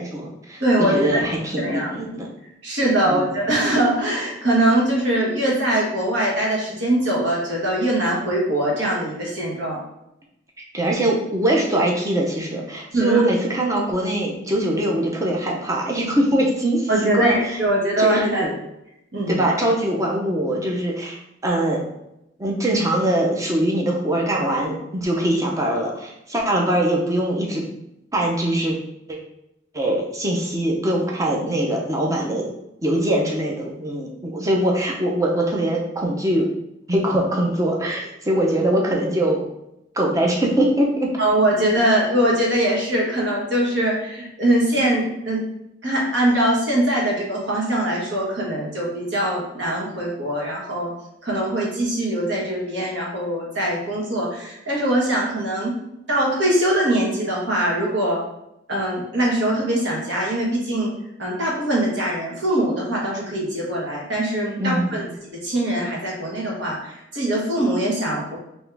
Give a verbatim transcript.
对，我觉得也还挺是这样。难的。是的，我觉嗯。得可能就是越在国外待的时间久了，觉得越难回国这样的一个现状。对，而且我也是做 IT 的，其实，所以我每次嗯。看到国内九九六我就特别害怕，因为我已经我觉得习惯也是，我觉得就是完全对吧，嗯。朝九晚五，就是，呃，嗯，正常的属于你的活儿干完，你就可以下班儿了。下了班儿也不用一直看就是呃，信息，不用看那个老板的邮件之类的。嗯，我所以我我我我特别恐惧美国工作，所以我觉得我可能就够在这里。呃，我觉得我觉得也是，可能就是，嗯，现嗯，看按照现在的这个方向来说，可能就比较难回国，然后可能会继续留在这边，然后再工作。但是我想可能到退休的年纪的话，如果，嗯，那个时候特别想家，因为毕竟，嗯，大部分的家人父母的话倒是可以接过来，但是大部分嗯。自己的亲人还在国内的话，自己的父母也想回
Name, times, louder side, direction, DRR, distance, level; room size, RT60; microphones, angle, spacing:
voice 1, 0.0-2.3 3.0-3.3 10.7-17.6 18.0-18.5 19.3-21.8 22.4-27.7 28.1-28.8 29.1-29.2 29.7-32.5 32.8-36.5 36.9-39.5 39.9-41.1 64.6-65.0, right 1 dB, 15° right, -1 dB, 0.7 m, -22 dB
voice 2, 0.6-1.2 1.6-1.9 2.6-9.8 12.9-13.2 16.9-17.3 17.6-18.5 19.1-19.4 41.2-45.5 45.8-50.9 51.2-55.7 56.1-58.2 58.7-60.9 61.2-65.0 65.4-68.4, right 1 dB, 65° right, -4 dB, 1.3 m, -22 dB
3.6 x 3.0 x 3.4 m, 0.84 s
head